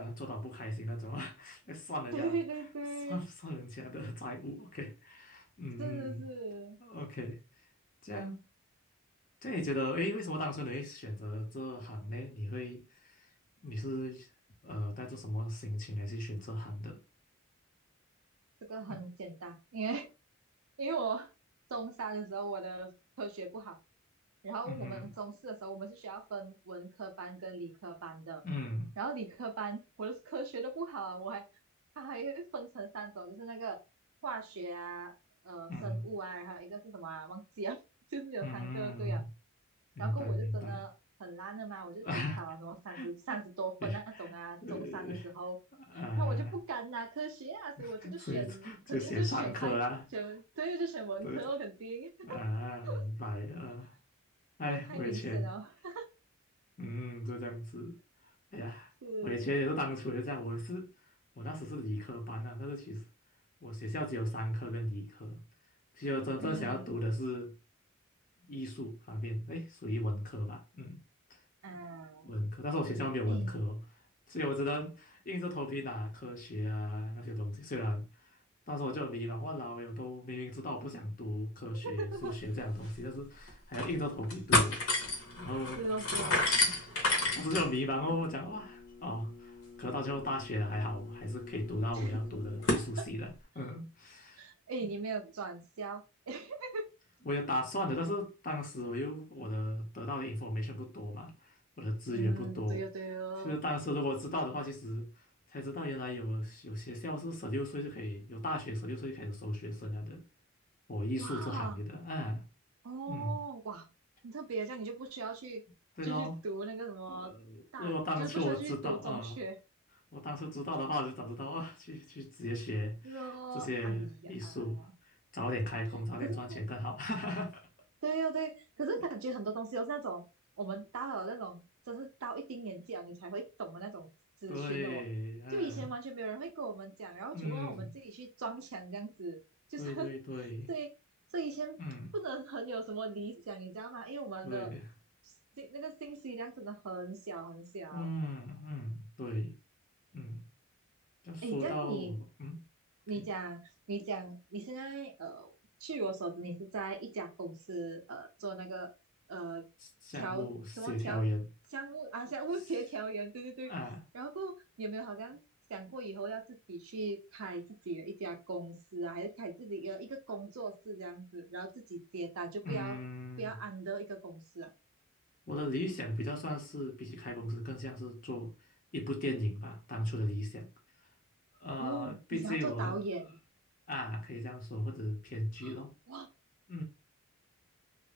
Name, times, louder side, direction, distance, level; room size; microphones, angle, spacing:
voice 1, 0.0-2.4 3.1-6.2 6.8-7.4 8.0-8.4 9.4-13.3 13.6-14.3 14.6-17.0 18.9-19.0 24.6-25.1 28.4-28.9 35.7-36.0 38.4-39.3 40.0-40.8 42.0-42.4 42.9-43.4 43.8-44.3 44.6-45.2 45.9-46.5 47.8-50.0 51.2-51.5 52.2-53.9 54.6-55.5 56.8-58.0 58.5-58.9 59.2-60.9 61.4-63.0 63.6-65.4 65.9-67.6 68.5-71.0 72.2-73.8 74.3-78.1 78.7-84.8 85.4-85.8 86.6-86.8 87.4-94.5 97.2-102.8 103.4-105.1 105.5-110.2 110.9-112.4 113.1-113.4 116.0-116.4 117.1-119.3 120.1-124.9 125.3-127.7 128.9-129.0 134.5-135.9 137.3-137.9 139.8-140.7 141.8-142.1 144.4-144.8 147.9-149.6 150.1-150.4 151.2-152.6 153.2-153.3 160.0-161.4 163.7-164.0 172.6-173.5 175.5-178.5 178.9-180.7 181.6-183.0 183.9-185.9 186.7-186.8, left 1 dB, 40° left, 0.7 m, -37 dB
voice 2, 2.1-3.2 5.8-6.8 18.7-20.1 20.8-21.3 21.7-23.8 24.4-28.4 29.0-31.5 32.0-33.8 34.2-35.2 35.4-37.8 38.1-39.2 40.0-40.9 41.2-42.1 42.4-45.6 46.2-49.8 50.1-52.4 52.9-53.0 54.6-56.1 59.0-59.5 66.4-67.1 71.6-72.5 73.3-73.6 81.8-82.4 85.8-86.4 91.9-92.1 94.4-96.8 102.1-103.6 111.2-111.8 112.8-113.9 114.2-115.6 116.0-117.3 117.7-119.6 123.0-124.8 126.2-126.6 128.0-130.3 130.6-131.6 131.9-134.1 134.4-135.0 135.5-139.4 139.7-140.1 140.7-140.9 141.3-141.8 142.1-144.7 145.6-148.1 151.4-152.1 153.1-155.5 155.8-158.9 159.3-159.6 160.1-160.5 160.8-161.2 161.7-163.7 164.1-165.4 165.7-173.0 173.4-174.7 181.8-183.3 185.6-185.7 186.1-186.3, right 4 dB, 80° right, 0.6 m, -39 dB
ice machine, 82.5-82.6 82.9-83.0 83.5-83.9 84.2-92.9, left 2 dB, 80° left, 0.9 m, -33 dB
2.5 x 2.1 x 3.2 m
head